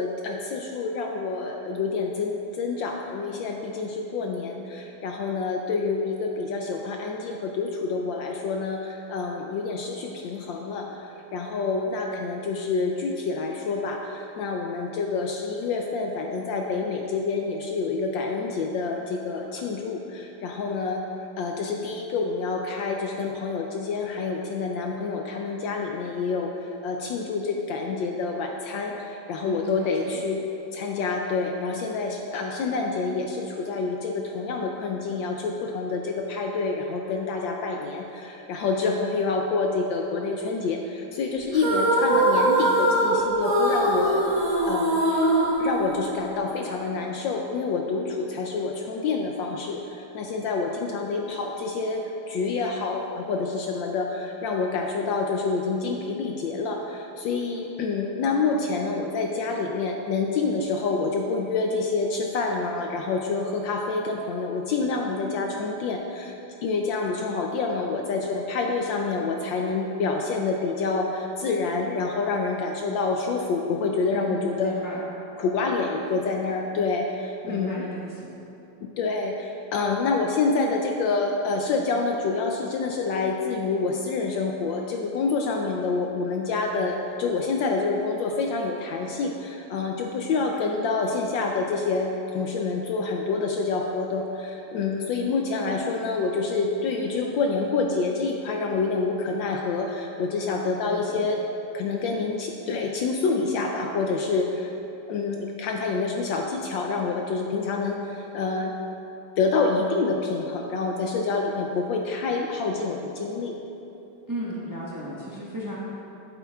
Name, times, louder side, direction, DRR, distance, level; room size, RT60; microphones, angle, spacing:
voice 1, 0.0-10.9 11.3-21.0 21.4-30.4 30.7-44.2 44.7-45.2 45.6-66.4 66.6-74.8 75.4-77.8 78.8-101.5 101.7-104.7 105.1-108.7 109.4-113.5, left 4 dB, 75° left, 2 dB, 1.2 m, -27 dB
voice 2, 29.4-30.1 74.1-75.0 77.4-78.1 100.4-101.2 114.3-115.7, right 1 dB, 15° right, -7 dB, 0.8 m, -35 dB
sound 1, 41.5-46.4, right 1 dB, 65° right, 2.8 m, -22 dB
12.0 x 8.2 x 2.3 m, 2.9 s
omnidirectional pair, 2.3 m